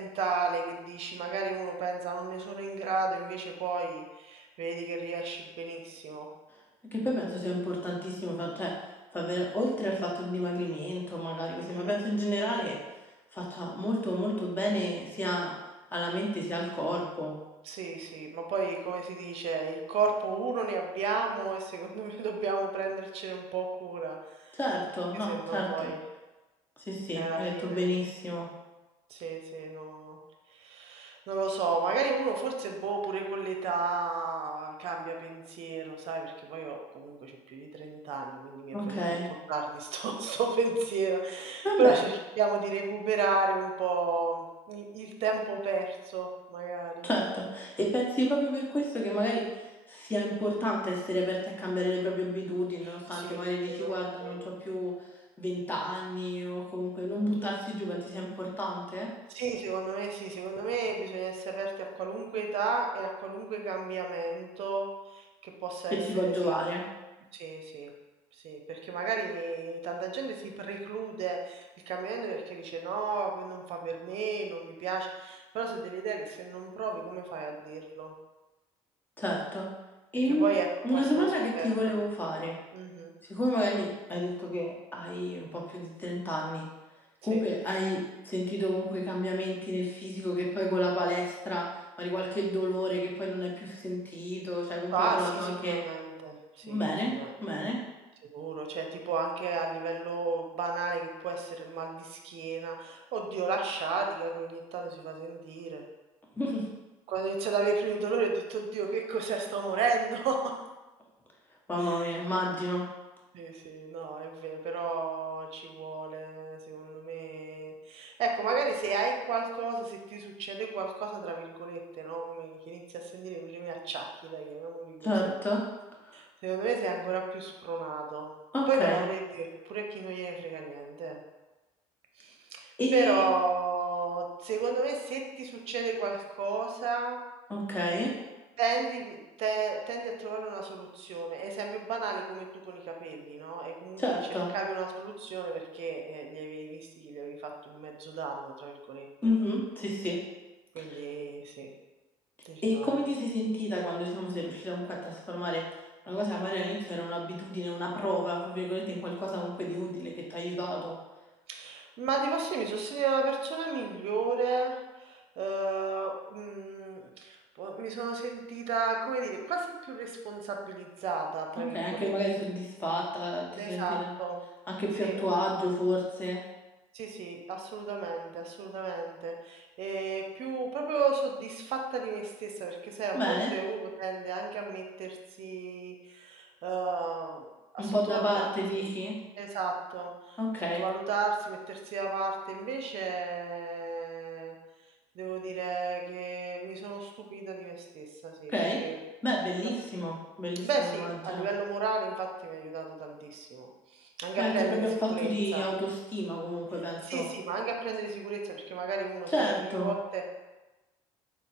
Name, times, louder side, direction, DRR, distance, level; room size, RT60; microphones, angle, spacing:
voice 1, 0.0-6.3 11.5-11.9 17.6-24.6 25.1-26.0 27.1-27.8 29.1-30.2 30.5-39.0 39.5-47.1 52.8-53.4 53.7-54.4 59.3-66.6 67.3-67.9 68.4-78.1 80.3-81.3 81.5-81.7 82.7-83.1 87.3-87.4 94.9-97.3 98.3-105.8 107.1-110.6 111.8-112.0 113.3-125.3 126.1-128.3 128.7-131.2 132.2-137.2 138.6-144.2 144.5-149.1 150.7-151.7 152.4-153.0 161.5-172.1 173.6-174.4 175.0-175.2 176.9-187.5 187.7-188.5 189.4-190.4 190.7-194.5 195.2-198.5 198.8-199.0 200.6-205.6 207.0-210.3, right 4 dB, 70° right, 4 dB, 0.6 m, -33 dB
voice 2, 6.9-8.7 9.1-12.8 13.3-15.5 15.9-17.3 24.5-25.9 26.9-28.5 38.7-39.3 41.6-42.0 47.0-55.1 55.4-59.1 65.9-66.8 79.2-79.7 80.1-80.5 80.8-82.6 83.3-86.7 87.2-95.8 96.6-97.1 97.4-97.8 106.3-106.7 111.7-112.9 125.0-125.6 126.1-126.2 128.5-129.0 132.8-133.3 137.5-138.1 144.0-144.5 149.2-150.2 150.8-151.0 152.6-155.8 156.1-161.0 171.6-174.1 174.7-176.4 183.1-183.5 187.8-189.2 190.4-190.8 198.5-198.8 199.2-201.5 204.4-207.3 209.3-209.9, equal, 15° left, -2 dB, 1.0 m, -31 dB
3.9 x 2.0 x 4.2 m, 1.1 s
supercardioid pair, 85°, 11 cm